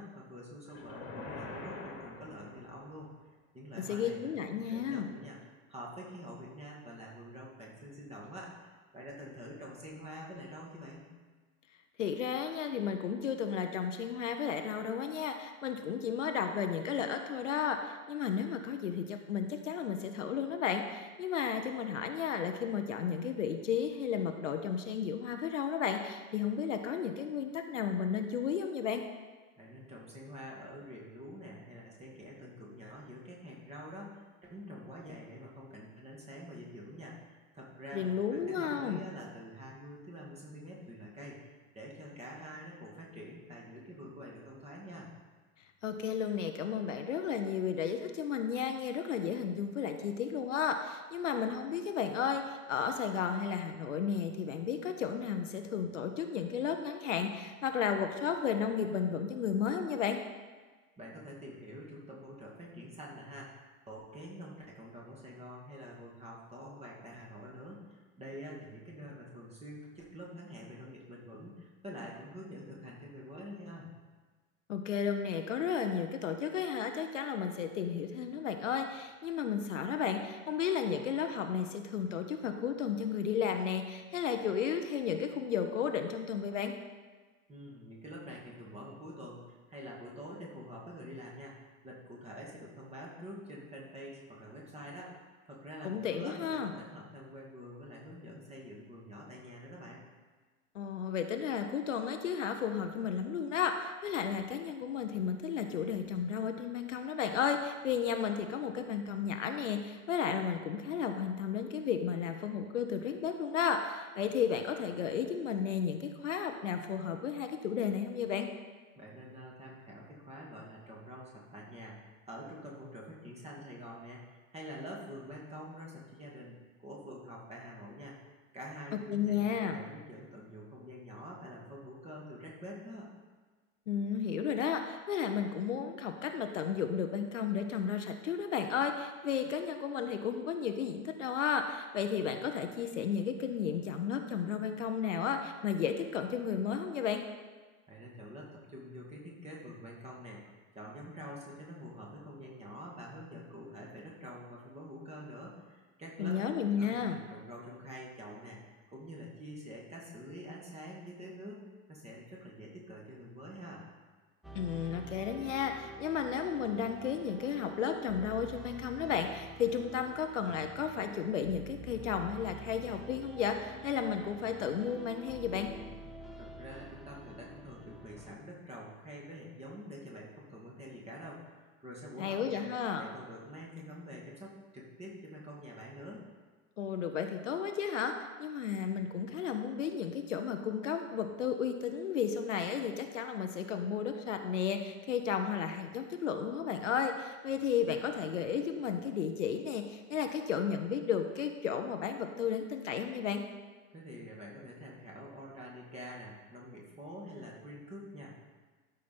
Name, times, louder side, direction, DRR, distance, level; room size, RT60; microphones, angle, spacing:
voice 1, 0.0-3.1 3.5-5.4 5.7-11.1 29.6-45.1 61.0-73.9 87.5-100.0 119.0-128.2 128.5-133.1 147.9-156.4 156.8-161.6 161.9-163.8 176.4-182.6 183.0-186.3 203.9-208.5, equal, 15° right, -2 dB, 2.1 m, -47 dB
sound 1, 0.7-3.0, left 3 dB, 40° left, 1.7 m, -45 dB
voice 2, 3.8-5.1 12.0-29.0 37.9-39.0 45.8-60.2 74.7-86.7 95.8-96.7 100.7-118.5 129.1-129.8 133.9-147.2 156.2-157.2 164.5-175.7 182.2-183.0 186.8-203.4, left 8 dB, 65° left, 6 dB, 0.8 m, -33 dB
sound 2, 164.4-178.4, right 1 dB, ahead, 0.4 m, -49 dB
12.5 x 5.2 x 4.3 m, 1.4 s
figure-of-eight pair, 85°, 40 cm